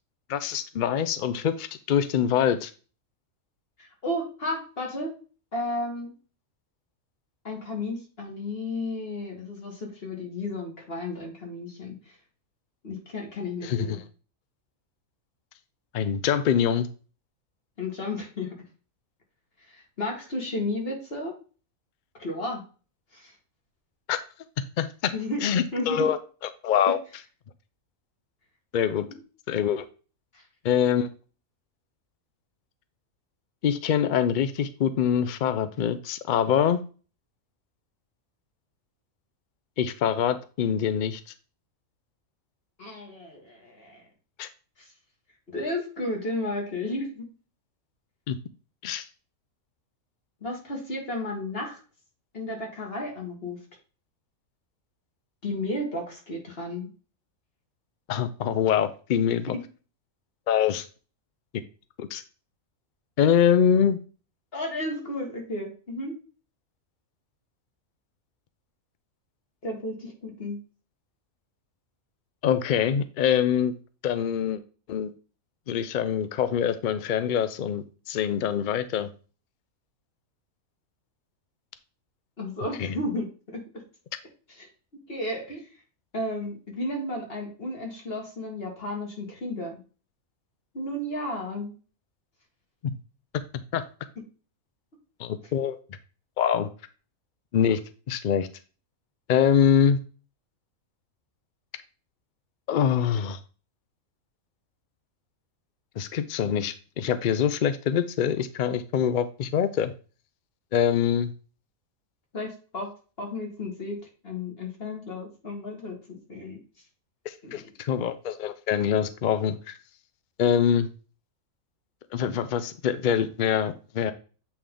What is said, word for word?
Was ist weiß und hüpft durch den Wald? Oh, ha, warte. Ähm, ein Kaminchen. Ah, nee, das ist was hüpft über die Wiese und qualmt ein Kaminchen. Ich kenn, kenn ich nicht. Ein Champignon. Ein Jumpy. Magst du Chemiewitze? Klar. Hallo. Wow. Sehr gut, sehr gut. Ähm, ich kenne einen richtig guten Fahrradwitz, aber ich verrate ihn dir nicht. Der ist gut, den mag ich. Was passiert, wenn man nachts in der Bäckerei anruft? Die Mailbox geht dran. Oh, wow, die Mailbox. Das ist gut. Ähm, Oh, der ist gut, okay. Mhm. Der hat richtig guten. okay, ähm, dann würde ich sagen, kaufen wir erstmal ein Fernglas und sehen dann weiter. Ach so. Okay. Okay. Ähm, wie nennt man einen unentschlossenen japanischen Krieger? Nun ja. Okay, wow, nicht schlecht. Ähm, oh, das gibt's doch nicht. Ich habe hier so schlechte Witze, ich kann, ich komme überhaupt nicht weiter. Ähm, Vielleicht braucht, brauchen wir jetzt einen Seg, ein, ein Fernglas, um weiterzusehen. ich glaube auch, dass wir ein Fernglas brauchen. Ähm, wa- wa- was, wer, wer, wer, wer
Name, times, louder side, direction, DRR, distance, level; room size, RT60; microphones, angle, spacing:
voice 1, 0.3-2.7 13.6-14.0 15.9-16.9 24.1-24.2 24.8-25.1 25.4-26.2 26.6-27.0 28.7-29.1 29.5-29.9 30.6-31.1 33.6-36.8 39.8-41.2 44.4-44.5 48.3-48.4 48.8-49.0 58.1-59.5 60.5-60.9 62.0-62.2 63.2-64.0 72.4-73.7 74.0-74.6 74.9-75.1 75.7-79.1 82.8-82.9 92.8-93.0 93.7-93.8 95.2-95.8 96.4-96.7 97.5-97.8 98.1-98.5 99.3-100.0 102.7-103.4 106.0-109.9 110.7-111.3 117.3-119.7 120.4-120.9 122.1-124.1, left 8 dB, 80° left, 11 dB, 0.4 m, -24 dB
voice 2, 3.8-5.1 5.5-6.1 7.4-12.2 12.8-14.0 17.8-18.5 19.7-21.3 22.2-22.6 23.1-23.3 25.1-25.4 25.7-26.1 26.8-26.9 29.0-29.2 30.3-30.4 42.8-44.0 44.8-44.9 45.5-47.2 50.4-51.8 52.3-53.6 55.4-56.9 64.5-66.1 69.6-70.6 82.4-83.6 84.5-84.7 85.1-85.7 86.1-89.8 90.7-91.7 112.3-112.9 113.2-116.6 117.4-117.7, left 1 dB, 45° left, 0 dB, 2.1 m, -33 dB
8.6 x 3.4 x 3.7 m, 0.35 s
omnidirectional pair, 1.5 m